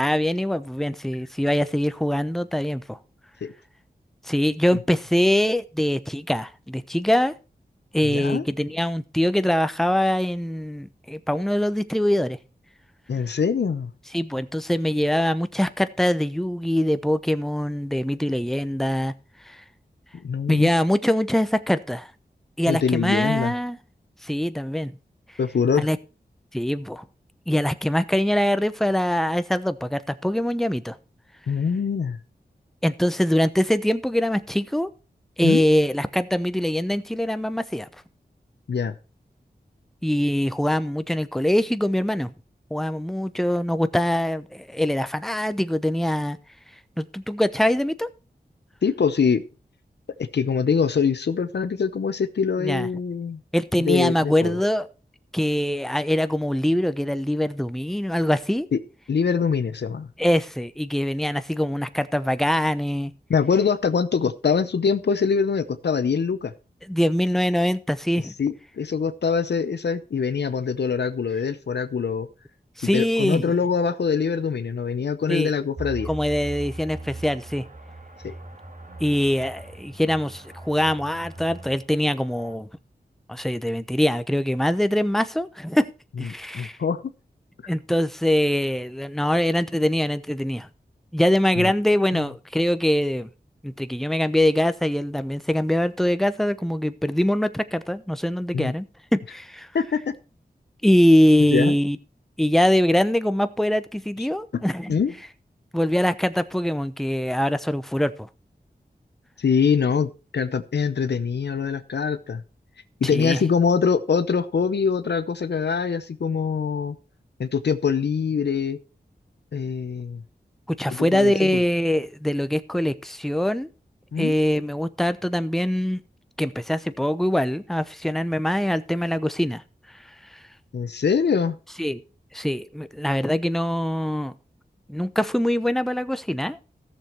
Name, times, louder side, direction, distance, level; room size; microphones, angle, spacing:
voice 1, 0.0-3.0 4.2-7.3 7.9-12.4 14.1-19.1 19.5-19.6 20.5-22.1 22.6-23.8 24.2-24.9 25.8-26.0 26.5-27.0 27.5-31.0 32.8-34.9 35.4-37.9 40.0-42.3 42.7-46.4 47.0-48.1 52.6-52.9 53.5-54.9 55.3-58.7 60.2-63.1 66.9-68.3 72.8-73.5 75.3-75.5 76.1-77.6 79.0-82.7 83.3-85.9 86.2-86.8 87.7-90.7 91.1-93.3 93.6-98.8 99.1-99.7 100.8-102.0 102.4-104.9 105.7-108.3 113.1-113.4 120.7-123.7 124.2-126.0 126.4-129.6 130.3-130.4 131.8-132.0 132.3-134.3 134.9-136.6, equal, ahead, 0.8 m, -23 dB
voice 2, 8.0-8.4 13.1-13.9 20.2-20.7 22.7-23.5 25.4-25.9 31.5-32.2 35.4-35.6 38.7-38.9 48.8-49.4 50.3-53.4 53.8-54.6 58.7-58.8 59.1-60.1 63.3-66.5 68.4-72.3 72.8-76.1 78.2-78.3 86.5-87.0 91.6-91.7 92.1-92.3 98.5-98.7 99.7-100.1 101.4-101.8 104.5-104.6 104.9-105.1 109.4-112.4 113.0-117.0 117.4-118.8 119.5-120.2 120.9-121.6 124.1-124.4 130.7-131.6, left 6 dB, 85° left, 0.7 m, -24 dB
sound 1, 75.8-82.5, right 2 dB, 50° right, 2.0 m, -40 dB
14.0 x 6.9 x 4.4 m
cardioid pair, 45°, 17 cm